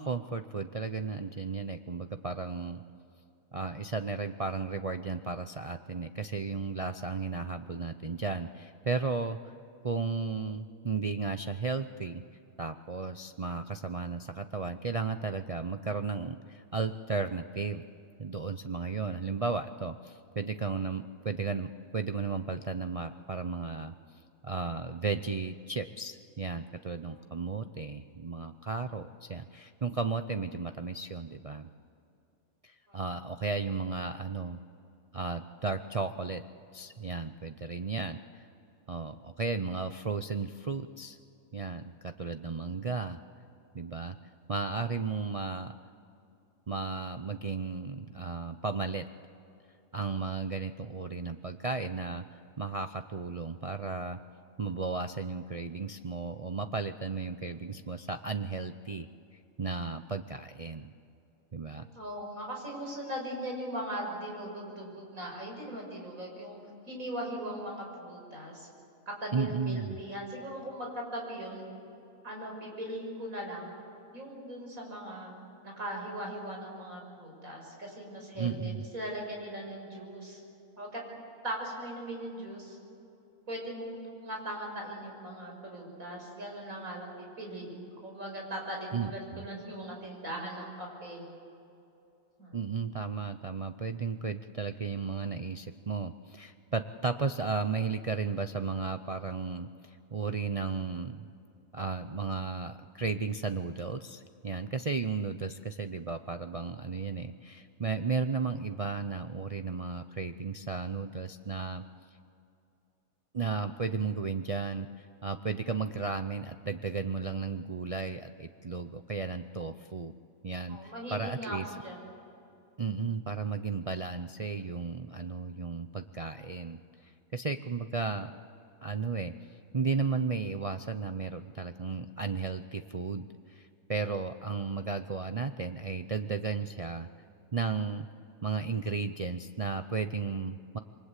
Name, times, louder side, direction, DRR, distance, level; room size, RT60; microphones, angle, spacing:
voice 1, 0.0-2.8 3.5-9.5 9.8-12.2 12.6-17.8 18.2-23.9 24.4-31.7 32.6-34.6 35.1-36.4 36.7-38.5 38.9-41.2 41.5-43.2 43.7-44.1 44.5-45.7 46.7-49.1 49.9-54.2 54.6-59.1 59.6-60.9 61.5-61.9 69.3-70.0 78.4-78.8 88.9-89.1 92.5-101.3 101.7-111.8 113.3-120.1 120.4-121.7 122.8-128.3 128.8-137.1 137.5-138.1 138.4-140.8, right 4 dB, 40° right, 7 dB, 0.5 m, -34 dB
voice 2, 61.7-66.6 66.9-68.7 69.1-71.7 72.2-73.8 74.1-75.3 75.6-80.4 80.8-81.0 81.4-82.8 83.5-91.2 92.4-92.6 120.7-122.1, right 1 dB, 80° right, 0 dB, 6.5 m, -39 dB
27.5 x 23.5 x 8.2 m, 2.7 s
omnidirectional pair, 1.4 m